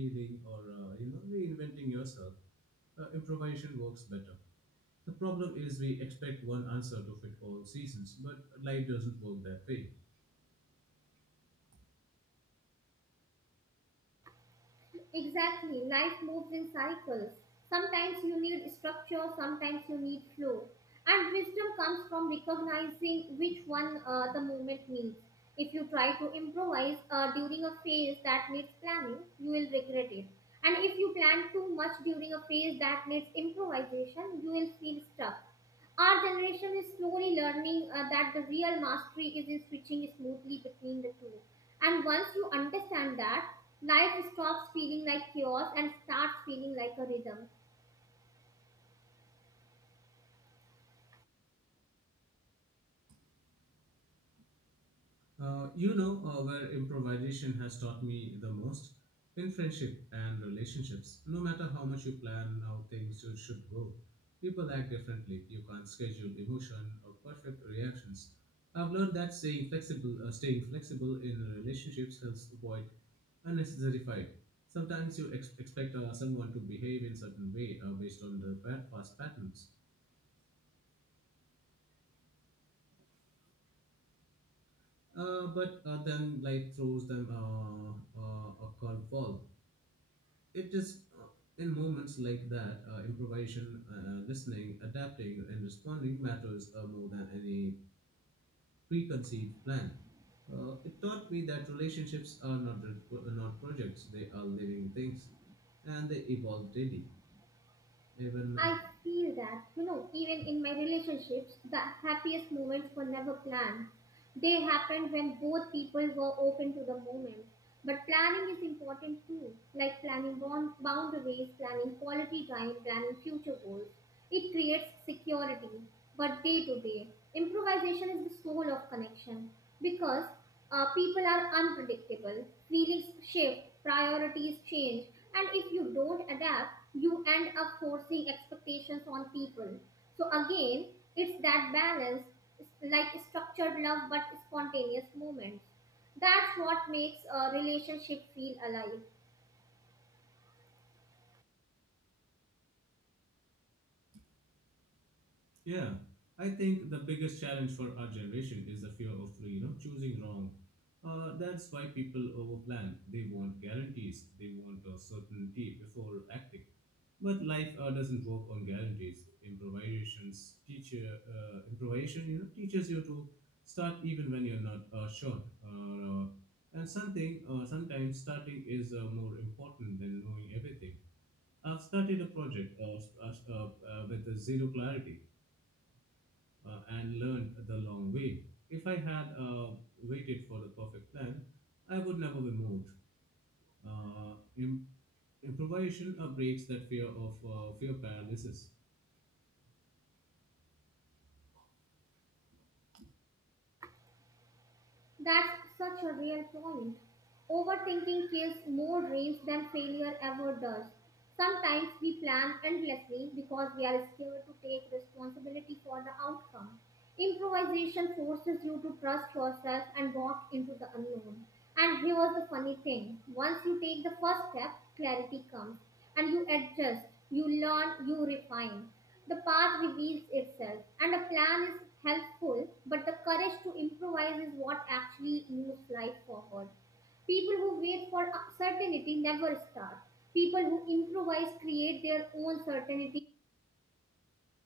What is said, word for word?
healing or uh, you know reinventing yourself, uh, improvisation works better. The problem is we expect one answer to fit all seasons, but life doesn't work that way. Exactly, life moves in cycles. Sometimes you need structure, sometimes you need flow. And wisdom comes from recognizing which one uh, the moment needs. If you try to improvise uh, during a phase that needs planning, you will regret it. And if you plan too much during a phase that needs improvisation, you will feel stuck. Our generation is slowly learning uh, that the real mastery is in switching smoothly between the two. And once you understand that, life stops feeling like chaos and starts feeling like a rhythm. Uh, you know uh, where improvisation has taught me the most? In friendship and relationships. No matter how much you plan how things should should go, people act differently. You can't schedule emotion or perfect reactions. I've learned that staying flexible, uh, staying flexible in relationships helps avoid unnecessary fight. Sometimes you ex- expect uh, someone to behave in certain way uh, based on their pa- past patterns. Uh, but uh, then life throws them uh, uh, a curveball. It is uh, in moments like that, uh, improvisation, uh, listening, adapting, and responding matters uh, more than any preconceived plan. Uh, it taught me that relationships are not re- not projects; they are living things, and they evolve daily. Even uh, I feel that, you know, even in my relationships, the happiest moments were never planned. They happened when both people were open to the moment. But planning is important too, like planning bond- boundaries, planning quality time, planning future goals. It creates security. But day to day, improvisation is the soul of connection because uh, people are unpredictable, feelings shift, priorities change, and if you don't adapt, you end up forcing expectations on people. So, again, it's that balance, it's like structured love but spontaneous moments. That's what makes a relationship feel alive. yeah, I think the biggest challenge for our generation is the fear of you know choosing wrong. Uh, that's why people overplan. They want guarantees. They want a certainty before acting. But life uh, doesn't work on guarantees. Improvisations teacher uh, improvisation you know teaches you to start even when you're not uh, sure. Uh, and something uh, sometimes starting is uh, more important than knowing everything. I've started a project uh, uh, uh, uh, with uh, zero clarity uh, and learned the long way. If I had uh, waited for the perfect plan, I would never be moved. Uh, im- improvisation uh, breaks that fear of uh, fear paralysis. That's such a real point. Overthinking kills more dreams than failure ever does. Sometimes we plan endlessly because we are scared to take responsibility for the outcome. Improvisation forces you to trust yourself and walk into the unknown. And here's the funny thing, once you take the first step, clarity comes and you adjust, you learn, you refine. The path reveals itself, and a plan is helpful, but the courage to improvise is what actually moves life forward. People who wait for certainty never start. People who improvise create their own certainty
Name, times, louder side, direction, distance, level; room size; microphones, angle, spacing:
voice 1, 0.0-2.4 3.0-4.4 5.1-9.9 55.4-58.9 59.4-64.0 64.4-68.3 68.7-72.9 73.4-74.3 74.7-79.7 85.1-89.4 90.5-91.3 91.6-97.8 98.9-99.9 100.5-105.3 105.8-107.1 108.2-108.8 155.7-156.0 156.4-160.6 161.0-166.6 167.2-173.3 173.7-176.3 176.7-181.0 181.6-185.2 186.6-188.4 188.7-191.4 191.9-192.9 193.8-194.8 195.4-198.7 201.5-201.7 202.9-203.1, right 2 dB, 80° right, 1.1 m, -39 dB
voice 2, 14.9-17.4 17.7-20.7 21.1-25.2 25.6-30.3 30.6-35.5 36.0-41.4 41.8-47.5 108.6-113.9 114.4-117.5 117.8-123.9 124.3-125.9 126.1-129.5 129.8-130.4 130.7-139.8 140.2-142.3 142.8-145.6 146.2-149.1 203.8-203.9 205.2-207.0 207.5-210.9 211.4-216.8 217.2-221.5 221.8-225.8 226.2-228.9 229.3-236.8 237.3-240.0 240.3-243.2, right 2 dB, 15° right, 0.5 m, -34 dB
26.0 x 9.3 x 3.3 m
head